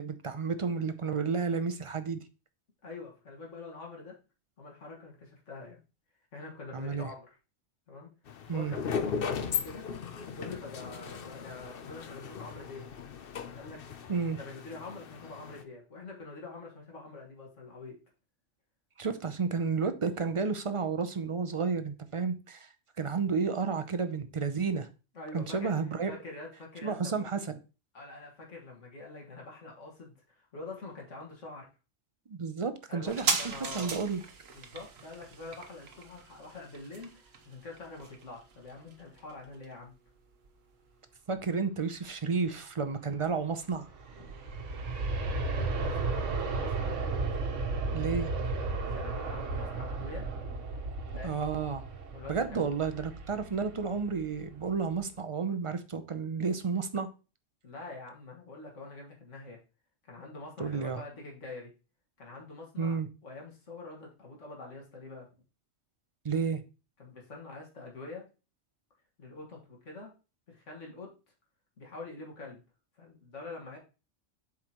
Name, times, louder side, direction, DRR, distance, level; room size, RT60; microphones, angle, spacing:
voice 1, 0.0-2.2 6.7-7.1 8.5-8.8 14.1-14.4 19.0-22.7 23.0-24.9 25.3-26.1 26.8-27.6 32.3-34.2 41.3-43.9 47.9-48.3 51.2-51.8 52.3-57.1 60.6-61.0 62.8-63.1 66.2-66.6, right 5 dB, 40° right, 9 dB, 0.5 m, -31 dB
voice 2, 2.8-4.2 4.6-5.8 6.3-7.4 7.9-8.1 8.5-9.9 10.3-12.9 13.5-13.8 14.4-18.0 25.2-25.7 26.1-27.3 27.9-31.7 32.9-33.9 34.6-39.9 44.2-44.4 45.5-46.9 48.8-50.3 51.1-51.4 52.1-52.7 57.6-59.6 60.0-61.7 62.2-63.0 63.2-65.3 67.0-68.2 69.2-70.1 70.5-71.1 71.8-72.6 73.0-73.8, left 3 dB, 80° left, -1 dB, 2.1 m, -45 dB
sound 1, 8.3-15.6, left 7 dB, 55° left, 0.8 m, -37 dB
sound 2, 33.1-40.2 40.4-40.5, right 5 dB, 60° right, 1.2 m, -38 dB
Aircraft, 43.7-54.6 55.0-55.1, right 3 dB, 80° right, 1.3 m, -34 dB
7.6 x 4.9 x 3.0 m, 0.32 s
omnidirectional pair, 1.3 m